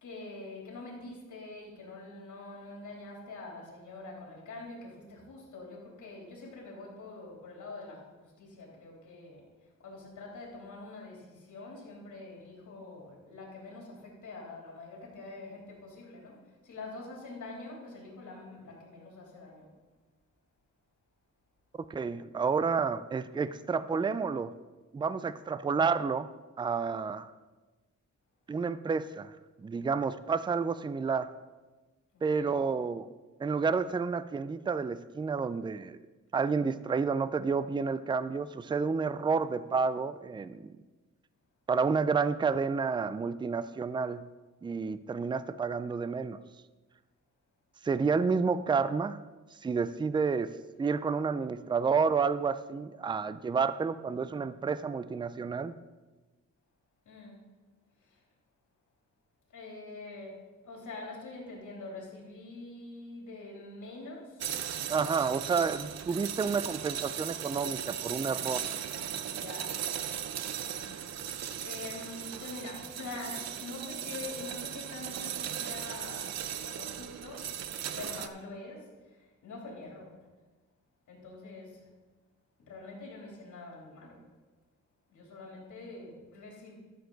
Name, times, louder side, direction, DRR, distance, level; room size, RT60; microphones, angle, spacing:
voice 1, 0.0-19.7 25.3-25.4 32.1-32.5 57.0-57.4 58.0-58.2 59.5-64.5 69.3-69.9 70.7-77.5 78.0-80.1 81.1-81.9 82.6-84.2 85.1-86.7, left 2 dB, 80° left, -2 dB, 3.2 m, -45 dB
voice 2, 21.9-24.5 24.9-26.3 26.6-27.3 28.5-31.3 32.2-33.1 33.4-36.0 36.3-40.8 41.7-44.2 44.6-46.4 47.8-49.2 49.6-50.5 50.8-55.7 64.9-68.7, right 5 dB, 15° right, 14 dB, 0.3 m, -30 dB
sound 1, 64.4-78.3, right 9 dB, 60° right, 0.6 m, -37 dB
12.5 x 6.8 x 4.0 m, 1.2 s
wide cardioid pair, 120°, 30 cm